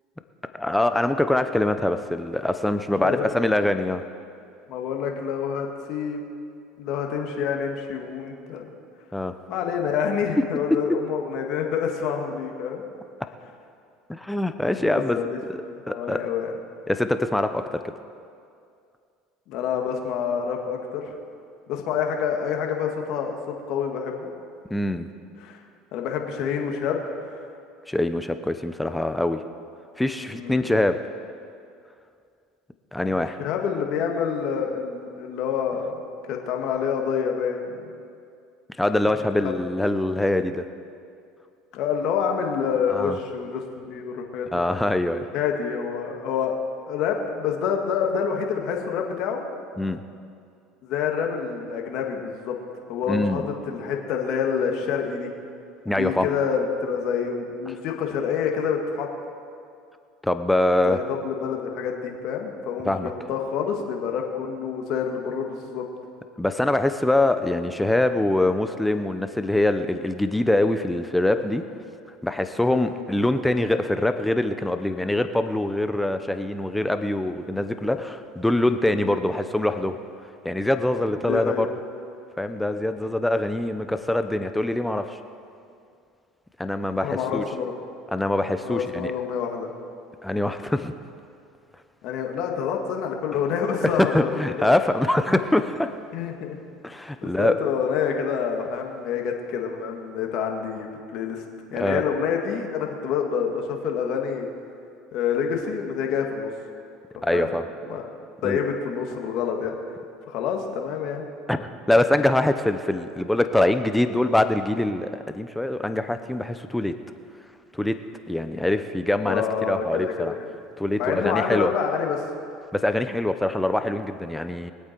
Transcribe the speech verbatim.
اه انا ممكن اكون عارف كلماتها بس ال... اصلا مش ببقى عارف اسامي ما الاغاني اه. ما بقولك لو هتسيب، لو هتمشي يعني امشي وانت، اه. ما علينا يعني. هم اغنيتين انت اسمعهم دي، فاهم. ماشي يا عم بس بس. يا باشا، وانا كمان. يا ست بتسمع راب اكتر كده. انا بسمع راب اكتر، بسمع اي حاجه، اي حاجه فيها صوتها صوت قوي بحبه. امم. انا بحب شاهين وشهاب. شاهين وشهاب كويسين بصراحه قوي. فيش في اتنين شهاب. انهي واحد؟ شهاب اللي بيعمل، اللي هو كانت اتعمل عليه قضيه باين. اه ده اللي هو شهاب حد، ال- هل هي دي ده. آه، اللي هو عامل آه، اه. وش وجاستن بيبر والحاجات دي. اه ايوه ايوه. هادي هو، هو راب، بس ده ده ده الوحيد اللي بحس الراب بتاعه امم. زي الراب الأجنبي بالظبط. هو مش حاطط امم. الحتة اللي هي الشرقي دي، ايوه في فاهم. كده بتبقى زي موسيقى شرقية كده بتتحط، طب زي آه، طبل بلد الحاجات دي، فاهم. فهو مش فاهمك. بيحطها خالص، بيبقى راب كله زي اللي بره بالظبط. بس انا بحس بقى يعني شهاب ومسلم والناس اللي هي ال- ال- الجديده قوي في ال- في الراب دي، بحسهم لون تاني غير في الراب غير اللي كانوا قبلهم، يعني غير بابلو وغير شاهين وغير ابيو والناس دي كلها. دول لون تاني برضه بحسهم لوحدهم. يعني زياد زازا اللي دي طالع ده برضه، حقيقة. فاهم؟ ده زياد زازا ده اغانيه مكسره الدنيا، تقول لي ليه؟ ما اعرفش. انا ما أنا معرفش بحسوش. برضه. انا ما أنا بحسوش بسمع يعني. له أغنية واحدة يعني واحده. يعني. لا أنت لا تسألني على كل أغنية، بس أعرف له أغنية. افهم. بس هي لا. بتبقى أغنية كده، فاهم، هي جت كده، فاهم، لقيتها عندي في البلاي ليست. يعني هي آه. الأغنية دي أنا كنت ب- ب- بشوف الأغاني ليجاسي، بس هي جاية في النص، ايوه فاهم. فاهم، ما طيبت في النص بالغلط يعني، فخلاص تمام يعني. لا بس انجح واحد في ال- في ال- اللي بقول لك طالعين جديد دول بعد الجيل القديم شويه دول، انجح واحد فيهم بحسه توليت. توليت يعني عرف يجمع ناس كتير قوي اه حواليه كده بصراحه. كده. توليت مع إنه واغانيه عامل حلوه. أربع أغاني بس. بس اغانيه حلوه بصراحه، الاربعه حلوين جدا يعني.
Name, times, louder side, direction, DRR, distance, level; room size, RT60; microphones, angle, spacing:
voice 1, 0.5-4.0 9.1-9.3 10.9-11.0 14.1-15.6 15.9-16.2 16.9-17.9 24.7-25.1 27.9-29.4 30.0-31.0 32.9-33.4 38.8-40.6 42.9-43.2 44.5-45.2 49.8-50.0 53.1-53.4 55.9-56.3 60.2-61.0 62.8-63.1 66.4-71.6 72.2-80.0 80.4-81.7 82.4-85.2 86.6-87.4 88.1-89.1 90.2-90.9 93.8-95.9 96.8-97.5 101.7-102.0 107.2-107.6 108.4-108.6 111.5-116.9 117.7-118.0 118.3-120.3 120.8-121.7 122.7-124.7, left 1 dB, 5° left, 8 dB, 0.7 m, -24 dB
voice 2, 4.7-6.3 6.8-8.7 9.5-12.8 14.7-15.4 15.6-16.5 19.5-21.1 21.7-24.3 25.4-25.6 25.9-27.5 30.3-30.6 33.1-37.9 39.4-39.5 41.7-44.5 45.3-46.6 46.9-49.4 50.8-52.6 52.9-55.3 56.0-59.1 60.9-65.8 72.7-73.0 79.0-79.2 81.3-81.7 87.0-87.7 88.6-89.7 92.0-94.8 96.1-96.6 97.2-101.4 101.7-104.5 105.1-106.5 107.3-107.6 107.8-108.1 108.4-109.7 110.3-111.2 119.3-120.5 121.0-122.2, left 7 dB, 65° left, 2 dB, 2.0 m, -27 dB
23.0 x 8.3 x 4.6 m, 2.4 s
supercardioid pair, 90°, 0 cm